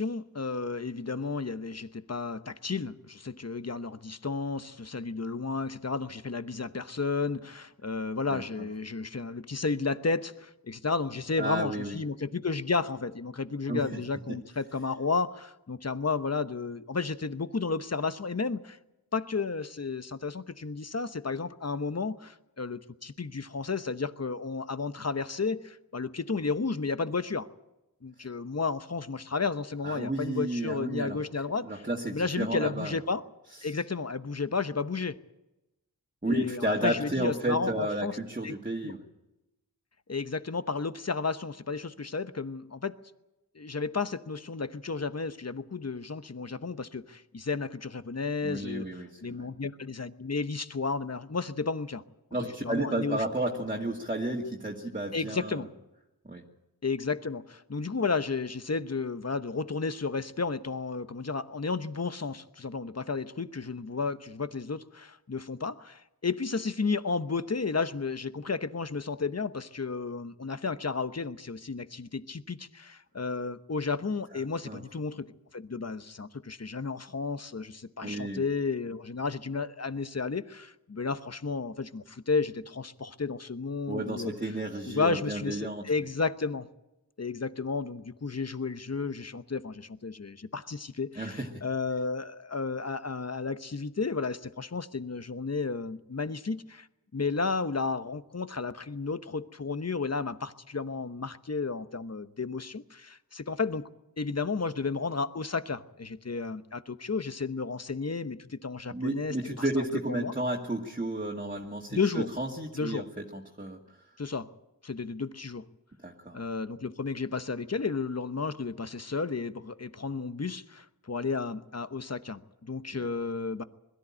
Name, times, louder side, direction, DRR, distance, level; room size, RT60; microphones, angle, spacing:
voice 1, 0.0-18.8 19.1-27.5 28.0-31.8 32.1-33.2 33.6-35.2 36.3-38.2 38.4-38.5 38.8-38.9 40.1-42.9 43.5-48.9 49.2-52.0 52.4-53.2 55.1-55.7 56.8-75.3 75.5-84.3 84.9-86.7 87.2-96.9 97.1-103.9 104.2-109.7 110.1-110.3 111.9-112.3 112.7-113.1 114.2-114.5 114.8-115.6 116.3-123.6, left 4 dB, 45° left, 12 dB, 1.0 m, -32 dB
voice 2, 11.4-12.0 13.7-14.0 14.3-14.4 29.8-31.2 31.6-33.0 33.6-33.7 36.2-39.0 48.4-49.5 52.3-55.6 56.2-56.4 74.3-74.8 78.0-78.4 83.9-85.8 91.2-91.5 108.9-113.0 113.3-113.8 116.0-116.4, right 1 dB, 20° right, -1 dB, 2.1 m, -32 dB
21.5 x 13.5 x 9.9 m, 0.96 s
wide cardioid pair, 50°, 36 cm